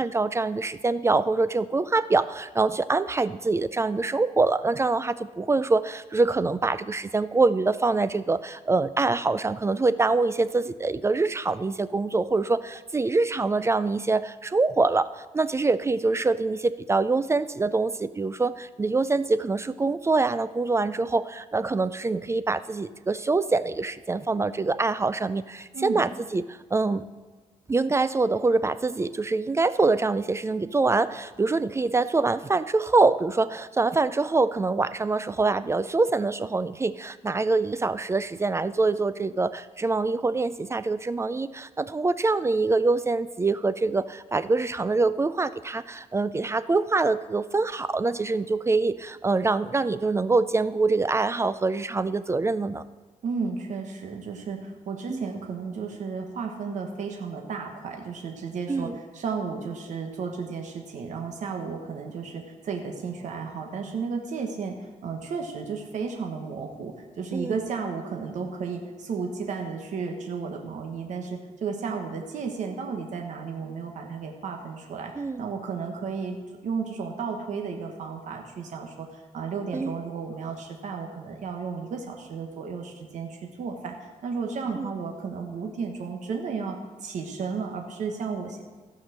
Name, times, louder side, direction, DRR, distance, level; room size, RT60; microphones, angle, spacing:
voice 1, 0.0-27.0 27.7-52.8 55.1-55.3 58.7-59.0 67.3-67.5 75.2-75.5 79.7-80.0 84.8-84.9, right 3 dB, 20° right, 14 dB, 0.3 m, -25 dB
voice 2, 25.7-26.1 53.2-76.4 76.6-88.6, right 5 dB, 70° right, 3 dB, 1.3 m, -33 dB
15.5 x 5.7 x 6.2 m, 1.3 s
cardioid pair, 115°, 13 cm